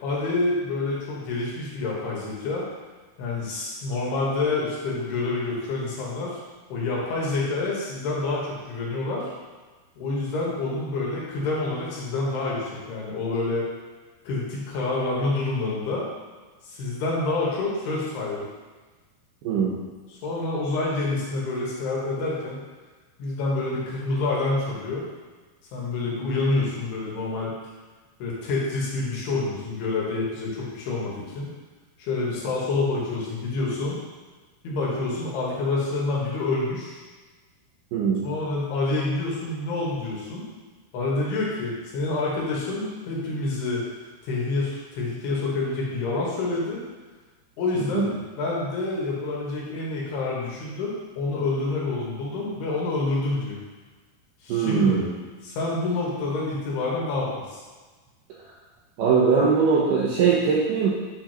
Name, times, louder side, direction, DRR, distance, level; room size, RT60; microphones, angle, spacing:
voice 1, 0.0-2.6 3.2-6.4 6.7-9.3 10.0-13.7 14.3-16.1 16.7-18.5 20.1-22.6 23.2-25.0 25.7-27.5 28.2-31.5 32.0-34.0 34.6-37.0 38.2-40.4 40.9-43.8 44.2-46.8 47.6-53.6 54.4-55.0 55.4-57.6, left 3 dB, 80° left, -4 dB, 3.5 m, -27 dB
voice 2, 19.4-19.8 37.9-38.2 47.8-48.1 54.5-55.1 59.0-60.9, right 5 dB, 75° right, -6 dB, 2.0 m, -21 dB
8.1 x 5.2 x 3.0 m, 1.3 s
omnidirectional pair, 4.6 m